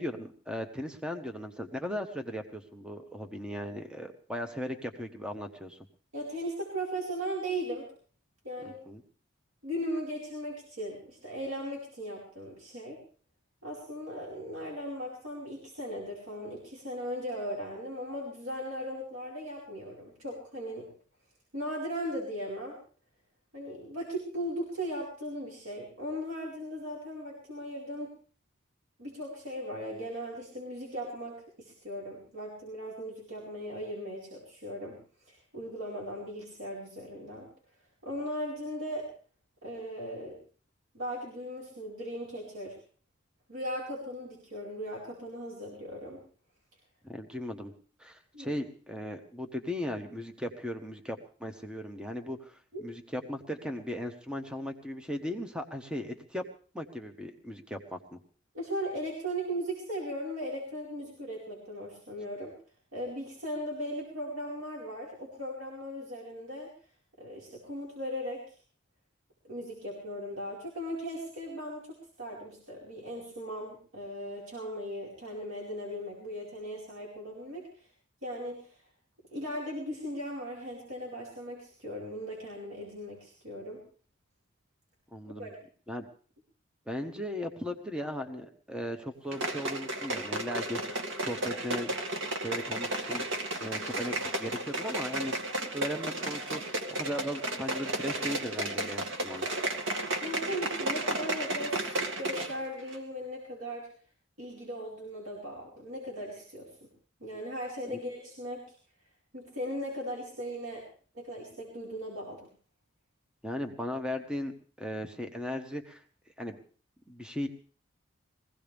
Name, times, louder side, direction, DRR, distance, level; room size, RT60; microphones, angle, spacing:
voice 1, 0.0-5.8 8.6-9.0 47.1-47.7 48.0-56.4 56.7-58.2 85.1-85.5 85.9-86.0 86.9-91.9 92.4-93.3 93.6-99.5 107.9-108.0 113.4-116.0 116.4-116.6 117.1-117.5, equal, 5° right, 6 dB, 1.0 m, -37 dB
voice 2, 6.1-7.9 8.4-8.8 9.6-13.0 13.6-20.9 21.5-22.8 23.5-28.1 29.0-35.0 35.3-37.5 38.0-39.1 39.6-40.4 40.9-42.8 43.5-46.2 48.3-48.5 52.7-52.8 58.5-62.5 62.9-66.7 67.2-68.4 69.4-77.9 78.2-78.7 79.3-83.8 85.4-85.6 100.2-101.8 102.2-103.9 104.4-106.7 107.2-108.8 109.3-110.8 111.1-112.4, equal, 90° right, -4 dB, 4.9 m, -38 dB
sound 1, 89.3-102.6 102.9-103.0, right 1 dB, 75° right, 2.2 m, -33 dB
22.0 x 16.5 x 3.5 m, 0.43 s
head